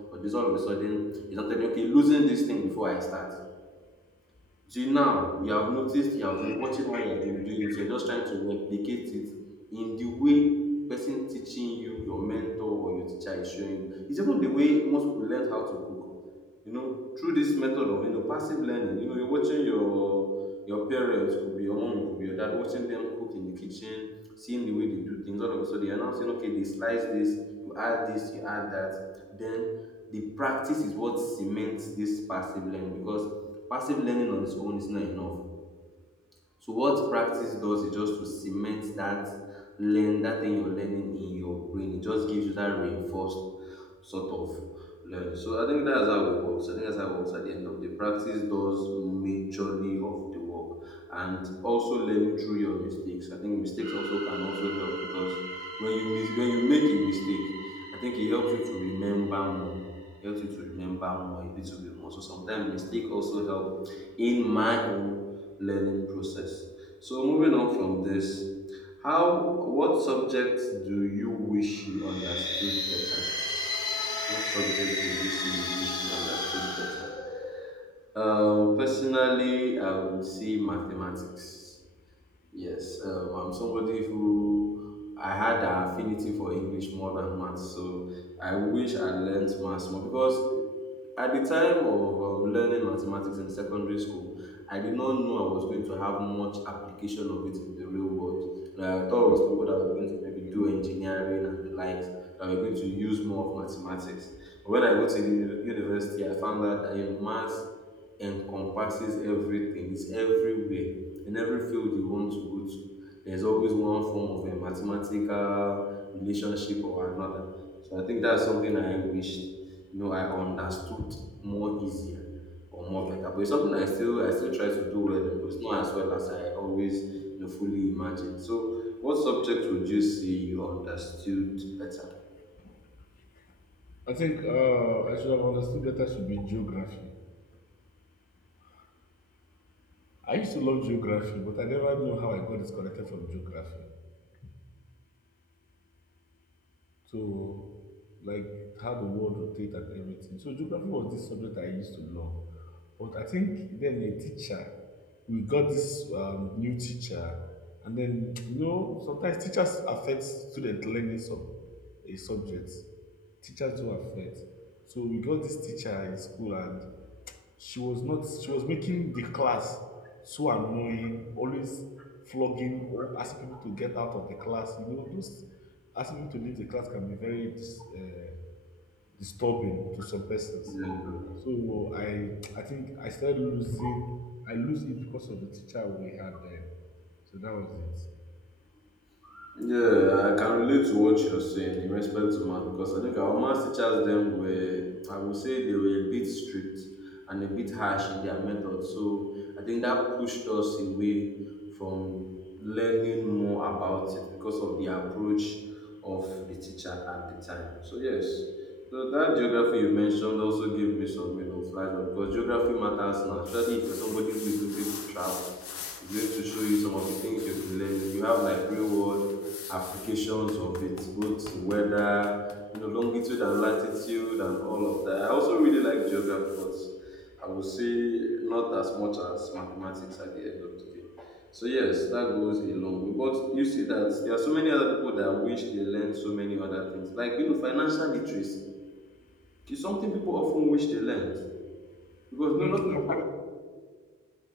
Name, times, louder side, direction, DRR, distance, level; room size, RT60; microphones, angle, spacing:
voice 1, 0.1-3.3 4.7-9.3 9.7-10.5 10.9-16.0 16.7-16.9 17.2-20.4 20.7-24.1 24.4-27.3 27.7-29.0 29.3-29.6 30.1-33.3 33.7-35.3 36.7-43.4 43.7-44.6 45.0-55.4 55.8-57.5 58.0-59.7 60.2-65.2 65.6-68.4 68.7-73.2 74.3-77.8 78.1-81.7 82.5-84.8 85.2-90.6 91.2-98.4 98.7-102.0 102.4-107.6 108.2-110.9 111.2-112.8 113.3-117.4 117.9-119.4 119.9-121.2 121.4-122.2 122.7-127.0 127.4-128.7 129.0-131.5 131.8-132.1 180.7-181.2 183.8-183.9 189.2-196.7 197.3-199.3 199.6-201.3 201.8-202.2 202.6-205.6 206.0-208.4 208.9-215.4 216.0-219.2 219.7-230.7 231.2-238.6 239.7-241.3 242.3-243.2, equal, ahead, -3 dB, 1.7 m, -29 dB
voice 2, 6.4-7.1 7.6-7.9 99.5-99.6 100.6-100.7 134.1-137.1 140.2-143.7 147.1-147.6 148.2-148.5 148.8-152.3 153.0-154.7 155.3-157.4 157.8-161.5 162.0-162.8 163.4-164.3 164.9-166.8 167.6-169.8 170.3-171.8 172.3-175.3 175.9-178.3 179.2-180.7 181.4-184.1 184.5-186.6 187.3-187.9 242.6-243.2, left 2 dB, 40° left, 9 dB, 0.7 m, -32 dB
sound 1, 53.8-60.4, right 1 dB, 75° right, 3.2 m, -41 dB
sound 2, 71.9-77.8, left 2 dB, 20° left, 1.2 m, -32 dB
sound 3, 213.5-226.6, left 8 dB, 75° left, 1.1 m, -44 dB
12.0 x 6.0 x 4.3 m, 1.6 s
head